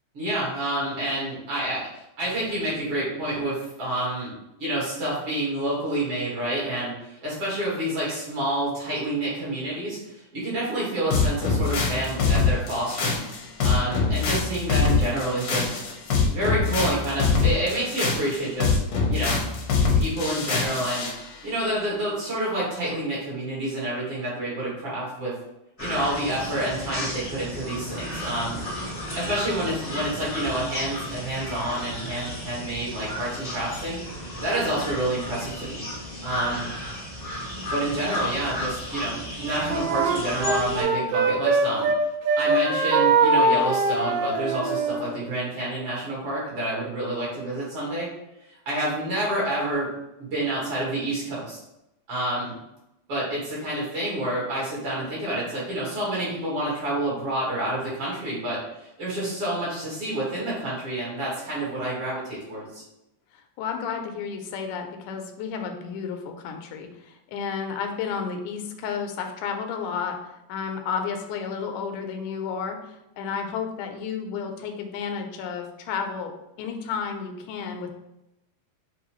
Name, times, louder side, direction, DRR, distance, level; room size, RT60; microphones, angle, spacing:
voice 1, 0.1-1.8 2.2-4.3 4.6-13.2 13.6-15.7 16.3-18.8 19.1-19.4 19.9-21.1 21.4-25.3 25.8-28.6 29.1-34.0 34.4-35.9 36.2-36.7 37.6-41.9 42.4-48.1 48.5-49.9 50.2-51.6 52.1-52.6 53.1-62.8, right 1 dB, 50° right, -7 dB, 2.5 m, -28 dB
sound 1, 11.1-21.2, left 4 dB, 70° left, 1.4 m, -24 dB
sound 2, 25.8-40.8, equal, 45° left, 0.4 m, -34 dB
Wind instrument woodwind instrument, 39.4-42.0 42.2-45.0, right 3 dB, 75° right, 1.8 m, -22 dB
voice 2, 63.6-70.2 70.5-78.0, left 6 dB, 85° left, 5 dB, 2.1 m, -32 dB
6.2 x 2.6 x 3.0 m, 0.88 s
omnidirectional pair, 3.5 m